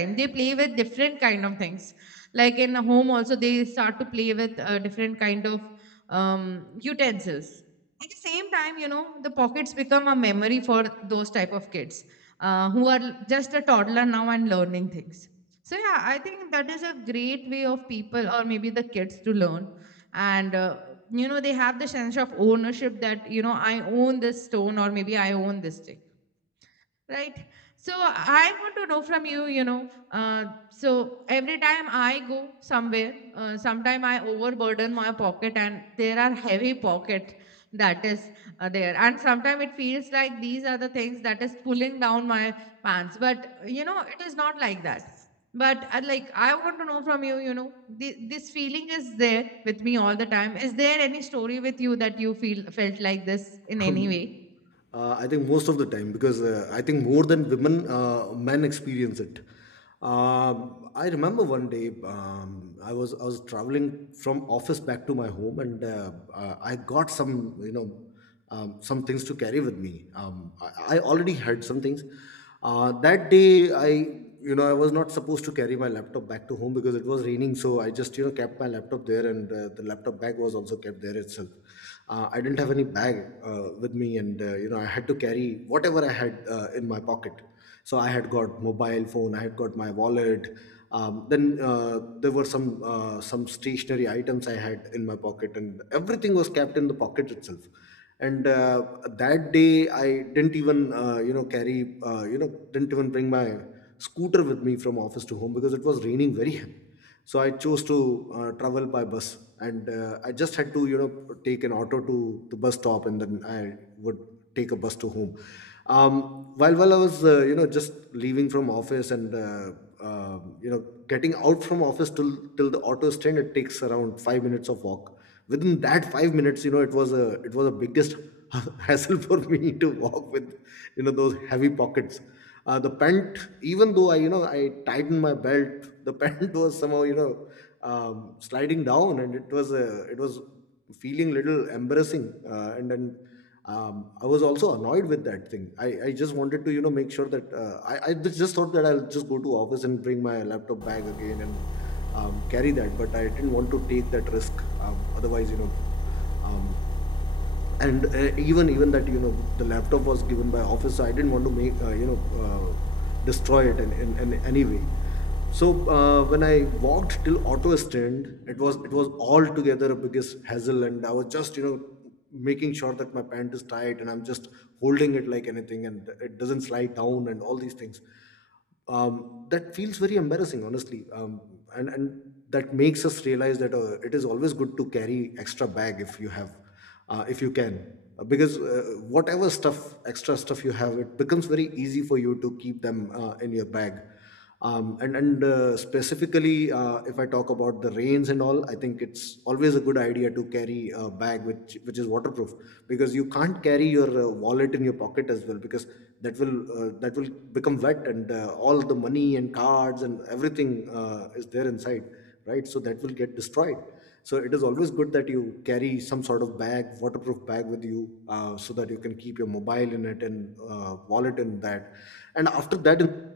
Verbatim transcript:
They play with different kind of things. Like in a home also they start to play with uh, different kind of um, utensils. At the same time, you know, the pockets become a memory for those type of kids uh, who are l- just a toddler now and learning things. So yeah, I think that is a great way of people or maybe the kids to learn. And uh, you know, they have the sense of ownership that, you know, I own this stone or maybe I own this thing, right? So I want to know from you, you know, uh, so every time I go somewhere, uh, sometime I overburden my pocket and there are heavy pocket that is uh, there, and sometimes it feels like these are the things that is pulling down my pants, but you know it is not like that. But uh, like I want to know from you, you know, thi- this feeling is there with me all the time. Is there any story with you that you feel felt like this in any way? Um, uh, I think most of the time, because uh, I think more than women, uh, men experience it. Um, I remember one day um, I was I was traveling from office back to my home, and uh, uh, I got some you know um, some things to carry with me. Um, I, I already had some things. Uh, that day, I you know I was not supposed to carry my laptop back to home because it was raining. So I just you know kept my laptop there, and uh, the laptop bag was also kept there itself. uh, I didn't have any bag uh, with me, and uh, you know I had to carry whatever I had uh, in my pocket. So I had got mobile phone, I had got my wallet. Um, then uh, there were some uh, some stationary items I had in my pocket, and everything was kept in the pocket itself. And uh, that day I didn't even uh, you know carry uh, you know didn't even bring my scooter with me from office to home because it was raining very heavy. So I chose to uh, travel by bus, and uh, I just had to you know take an auto to the bus stop, and then I would take a bus to home. Um, while while I was uh, you know just leaving from office, and uh, uh, you know getting out from office till till the auto stand, it takes around five minutes of walk. Within that five minutes, you know it was a it was a biggest hassle for me to walk with you know those heavy pockets. Uh, the pant, even though i you know I tightened my belt, the pant was somehow you know um, sliding down, and it was uh, it was feeling little embarrassing. Uh, and then um, I was also annoyed with that thing. I, I just wanted to you know make sure that uh, I, I just thought that I'll just go to office and bring my laptop bag again, and um, carry that, but I didn't want to take that risk. Um, otherwise, you know um, and uh, even even that you know the laptop was given by office, so I didn't want to make uh, you know uh, destroy it in, in, in any way. So uh, when I walked till auto stand, it was it was altogether a biggest hassle, and I was just you know making sure that my pant is tight, and I'm just holding it like anything, and it doesn't slide down, and all these things. Um, that feels very embarrassing, honestly. Um, and and that makes us realize that uh, it is always good to carry extra bag if you have uh, if you can. Uh, because uh, whatever stuff extra stuff you have, it becomes very easy for you to keep them uh, in your bag. Um, and and uh, specifically, uh, if I talk about the rains and all, I think it's always a good idea to carry a bag which which is waterproof, because you can't carry your uh, wallet in your pocket as well, because that will uh, that will become wet, and uh, all the money and cards and everything uh, is there inside, right? So that will get destroyed. So it is always good that you carry some sort of bag, waterproof bag with you, uh, so that you can keep your mobile in it, and uh, wallet in that. And after that,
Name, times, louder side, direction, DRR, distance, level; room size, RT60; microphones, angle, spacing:
voice 1, 0.0-5.6 6.1-7.4 8.2-12.0 12.4-15.0 15.7-19.7 20.1-25.7 27.1-27.3 27.9-30.5 30.8-37.2 37.7-42.5 42.8-45.0 45.5-53.4 53.7-54.3, right 4 dB, 60° right, 13 dB, 0.7 m, -25 dB
voice 2, 54.9-59.3 60.0-63.9 64.2-67.9 68.5-81.5 81.8-87.3 87.7-90.4 90.9-97.6 98.2-103.6 104.2-106.7 107.3-109.3 109.6-114.2 114.6-116.3 116.5-120.8 121.1-125.0 125.5-128.2 128.5-132.1 132.7-135.7 136.0-137.4 137.8-140.4 141.0-143.1 143.6-151.6 152.1-154.5 154.8-155.7 156.4-156.7 157.8-162.8 163.2-164.8 165.5-171.8 172.3-174.4 174.8-177.9 178.9-181.4 181.7-182.1 182.5-186.5 186.8-187.8 188.2-194.0 194.6-202.5 202.9-205.8 206.2-212.0 212.5-213.8 214.3-223.1, left 3 dB, 60° left, 13 dB, 0.8 m, -25 dB
sound 1, 150.8-167.7, equal, 25° left, 0.6 m, -27 dB
22.5 x 21.0 x 5.7 m, 0.96 s
head